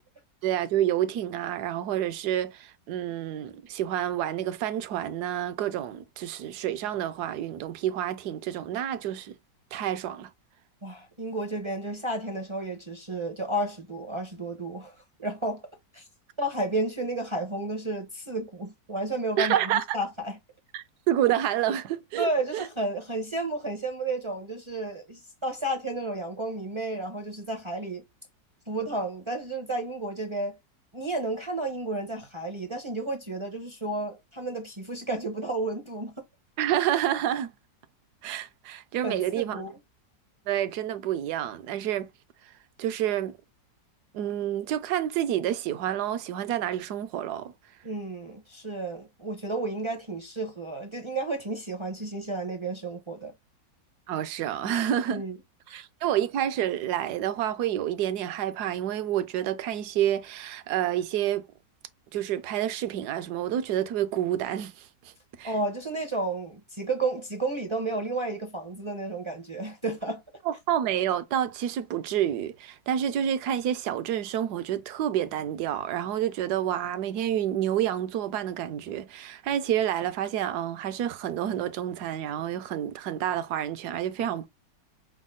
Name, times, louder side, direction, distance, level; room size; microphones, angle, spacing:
voice 1, 0.4-9.4 9.7-10.3 19.4-20.0 20.7-22.6 36.6-37.5 38.2-39.6 40.5-42.1 42.8-43.3 44.1-47.5 54.1-55.2 55.7-61.4 62.1-65.1 65.4-65.5 70.4-84.5, right 11 dB, 70° right, 1.1 m, -29 dB
voice 2, 10.8-15.6 15.9-16.1 16.4-20.4 22.2-28.0 28.7-30.6 30.9-36.1 39.0-39.7 47.8-53.3 55.1-55.4 55.7-55.8 65.4-70.2, right 2 dB, 35° right, 0.4 m, -32 dB
6.2 x 2.1 x 3.7 m
omnidirectional pair, 1.9 m